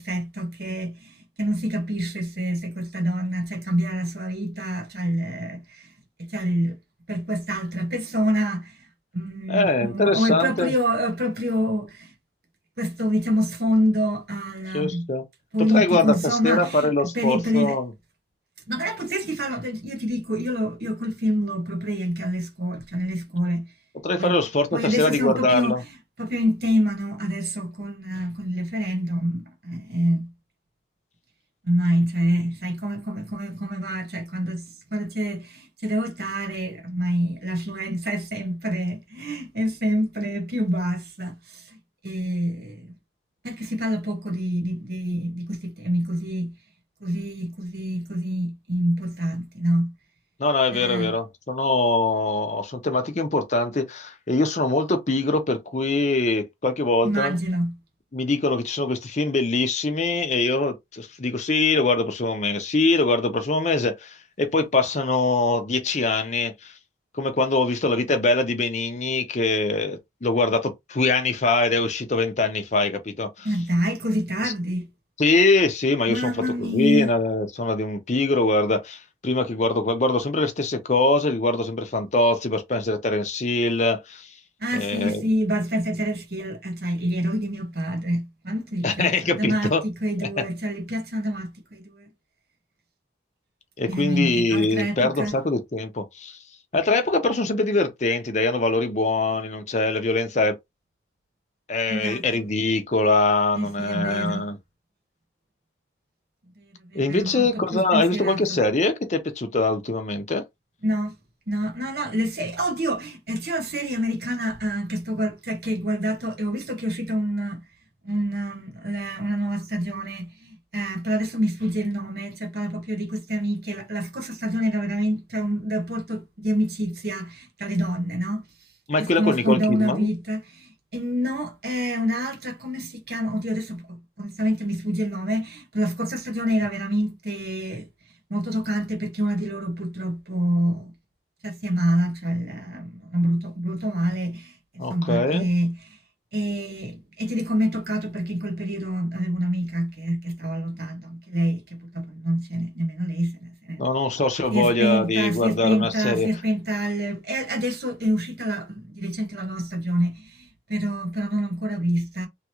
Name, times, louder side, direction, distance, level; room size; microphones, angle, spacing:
voice 1, 0.0-5.9 6.2-6.8 7.1-8.7 9.1-12.1 12.8-15.1 15.5-17.8 18.7-23.6 24.2-24.4 24.7-25.8 26.2-30.3 31.6-34.6 34.9-41.6 42.0-42.9 43.4-46.5 47.0-49.9 50.7-51.1 57.0-57.7 73.4-74.9 76.1-77.1 84.6-92.0 93.9-95.3 101.9-102.2 103.6-104.4 106.9-108.6 110.8-111.1 111.5-117.6 118.0-128.4 129.2-137.9 138.3-140.9 141.4-145.7 146.3-153.9 154.5-162.3, equal, 55° right, 0.9 m, -26 dB
voice 2, 9.5-10.7 14.7-15.2 15.7-17.9 24.0-25.8 50.4-57.4 58.1-66.7 67.1-73.5 74.4-74.5 75.2-76.3 76.6-84.3 84.7-85.2 88.8-89.8 93.8-96.4 96.7-100.6 101.7-104.6 106.9-110.4 128.9-130.1 144.8-145.5 153.8-156.3, left 2 dB, 40° left, 0.6 m, -23 dB
3.2 x 2.4 x 2.9 m
head